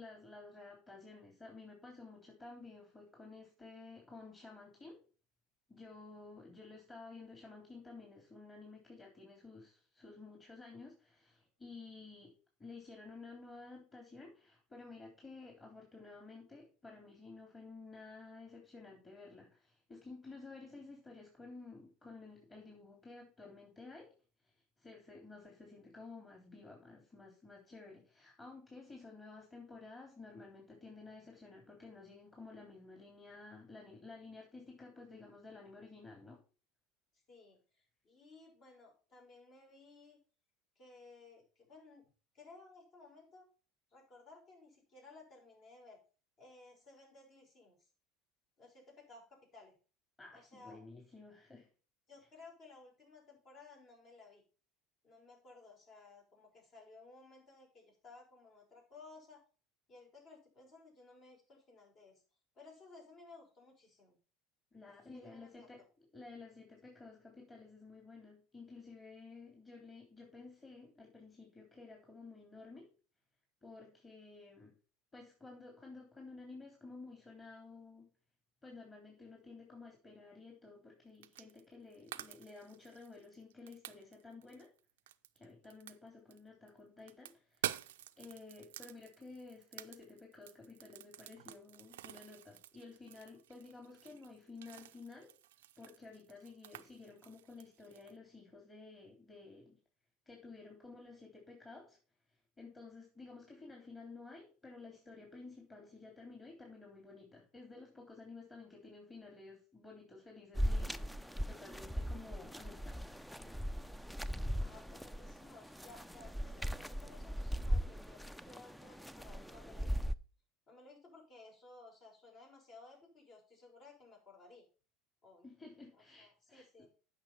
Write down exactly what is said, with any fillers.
las, las readaptaciones. A mí me pasó mucho también, fue con este, con Shaman King. Yo, yo lo estaba viendo, Shaman King también es un anime que ya tiene sus, sus muchos años y le hicieron una nueva adaptación, pero mira que afortunadamente para mí sí no fue nada decepcionante verla. Es que incluso ver esas historias con, con el, el dibujo que actualmente hay, se, se- no sé, se siente como más viva, más, más, más chévere. Aunque si son nuevas temporadas, normalmente tienden a decepcionar porque no siguen como la misma línea, la, ni- la línea artística, pues digamos, del anime original, ¿no? Sí, y bueno, también me vi que, que, bueno, creo en este momento recordar que ni siquiera la terminé de ver. Eh, Seven Deadly Sins, los siete pecados capitales. O Ay, sea, buenísimo. yo creo que la última temporada no me la vi, no me acuerdo, o sea, como que salió en un momento en el que yo estaba como en otra cosa, y ahorita que lo estoy pensando, yo no me he visto el final de ese. Pero ese, ese a mí me gustó muchísimo, La, ese, la ese de me los siete, encantó. la de los siete pecados capitales es muy buena. Inclusive yo le, yo pensé al principio que era como muy normie, porque pues cuando, cuando, cuando un anime es como muy sonado, pues normalmente uno tiende como a esperar y de todo, porque hay gente que le, le, le da mucho revuelo sin que la historia sea tan buena, que a mí también me pasó con Attack on Titan. Eh, pero mira que este de los siete pecados capitales me pareció una nota. Y el final, pues digamos que no hay final final, porque ahorita sigui- siguieron como con la historia de los hijos de, de que tuvieron como los siete pecados. Entonces, digamos que final final no hay, pero la historia principal sí ya terminó y terminó muy bonita. Es de los pocos animes también que tienen finales bonitos, felices y totalmente como aceptables. Ah, pues buenísimo. La, la verdad es que me gusta mucho porque yo sí quiero ver esa temporada y no me la he visto. No me la he visto porque eso, o sea, suena demasiado épico y yo estoy segura de que me acordaría. Obvio. O sea, sí, sí.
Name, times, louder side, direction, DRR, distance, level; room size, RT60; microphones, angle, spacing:
voice 1, 0.0-5.0 5.7-12.3 12.6-24.1 24.4-36.4 50.2-51.7 64.7-72.9 73.6-74.7 75.1-78.1 78.6-84.7 85.3-95.3 95.8-99.8 100.2-102.0 102.6-111.1 111.5-113.5 125.4-126.9, left 3 dB, 20° left, 0 dB, 3.4 m, -53 dB
voice 2, 37.3-40.2 40.8-43.5 43.9-46.0 46.4-47.9 48.6-49.8 50.3-50.8 52.1-54.4 55.0-59.4 59.9-62.2 62.5-64.2 64.9-65.7 114.6-120.0 120.7-124.6 125.2-125.5 126.0-126.9, left 3 dB, 50° left, -1 dB, 5.7 m, -58 dB
sound 1, 81.2-81.6 81.9-86.4 86.7-98.2, right 13 dB, 80° right, 0.5 m, -48 dB
sound 2, 110.6-120.1, equal, ahead, 0.5 m, -39 dB
8.8 x 6.0 x 5.6 m, 0.36 s
hypercardioid pair, 80°, 0 cm